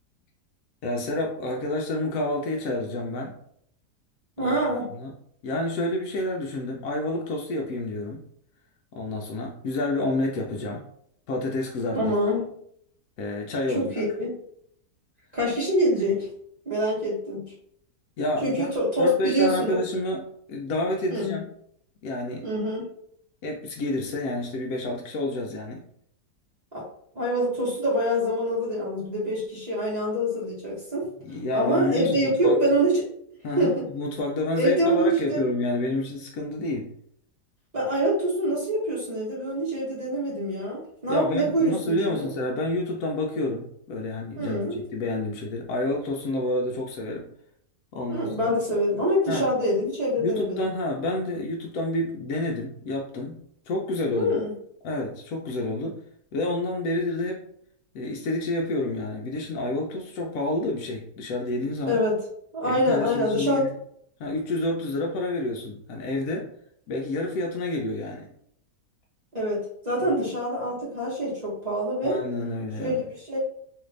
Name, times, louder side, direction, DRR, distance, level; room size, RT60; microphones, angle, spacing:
voice 1, 0.8-3.4 4.4-4.5 4.9-5.1 5.4-8.2 9.0-10.8 11.3-12.1 13.2-13.9 18.2-18.7 19.0-21.5 22.0-22.5 23.4-25.8 31.2-32.6 33.4-36.9 41.1-47.3 47.9-48.5 49.3-49.5 50.2-53.4 53.7-54.3 54.8-56.0 56.3-57.5 57.9-62.0 62.7-63.7 64.2-66.5 66.9-68.3 70.0-70.1 72.0-73.0, left 2 dB, 70° left, 0 dB, 0.9 m, -29 dB
voice 2, 4.4-4.9 11.9-12.5 13.7-14.4 15.3-16.3 16.7-17.4 18.4-19.8 21.1-21.3 22.4-22.9 26.7-26.8 27.1-31.0 31.5-33.0 33.6-33.8 34.6-35.5 37.7-42.3 44.4-44.8 48.1-50.7 54.1-54.5 61.9-62.2 62.5-63.7 69.3-72.2 72.8-73.4, equal, 30° right, -7 dB, 1.0 m, -25 dB
3.0 x 2.5 x 3.2 m, 0.68 s
omnidirectional pair, 1.8 m